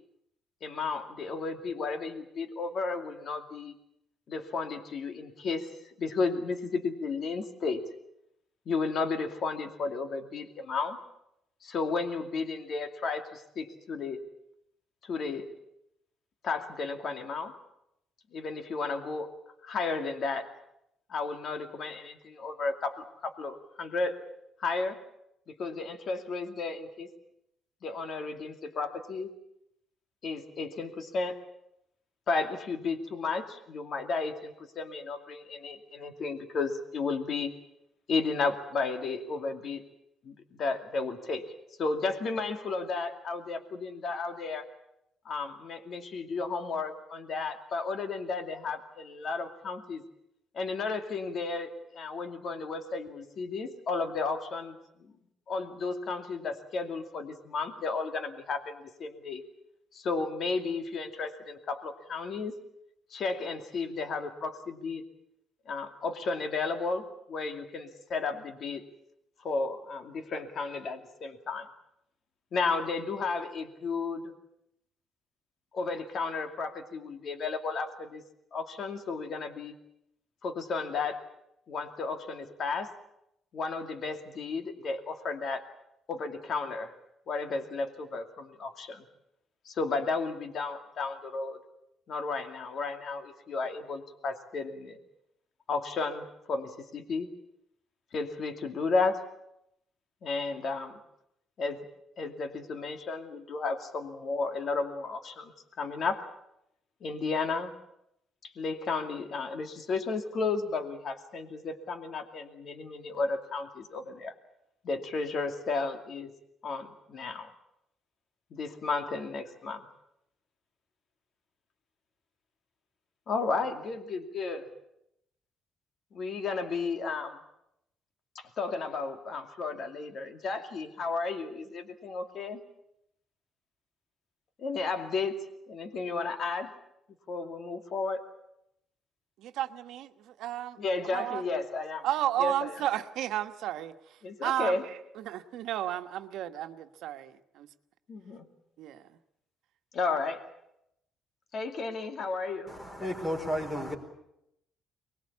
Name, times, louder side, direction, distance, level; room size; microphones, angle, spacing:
voice 1, 0.6-3.8 4.3-7.8 8.7-11.0 11.6-14.2 15.0-15.5 16.4-17.5 18.3-19.3 19.6-20.5 21.1-24.2 24.6-25.0 25.6-27.1 27.8-29.3 30.2-31.4 32.3-37.5 38.1-39.8 40.2-41.4 41.8-44.7 45.2-50.0 50.5-55.1 55.5-59.4 59.9-62.6 63.1-65.0 65.7-68.8 69.4-71.7 72.5-74.3 75.7-78.2 78.5-79.7 80.4-81.2 81.7-82.9 83.5-85.7 86.1-86.9 87.3-89.0 89.6-91.6 92.1-95.0 95.7-97.3 98.1-99.2 100.2-101.0 101.6-101.9 102.2-105.5 105.8-106.3 107.0-107.7 108.4-114.3 114.8-116.3 116.6-117.5 118.5-119.9 123.3-124.7 126.1-127.4 128.3-132.6 134.6-136.7 137.3-138.3 140.8-142.1 142.4-142.7 144.2-144.8 148.1-148.4 149.9-150.4 151.5-152.7, left 4 dB, 50° left, 2.5 m, -33 dB
voice 2, 139.4-140.8 141.1-141.4 142.0-143.9 144.4-147.7 148.8-149.0, right 12 dB, 80° right, 1.2 m, -33 dB
voice 3, 152.7-154.0, equal, 15° left, 4.3 m, -33 dB
24.0 x 20.5 x 8.6 m
cardioid pair, 120°, 0 cm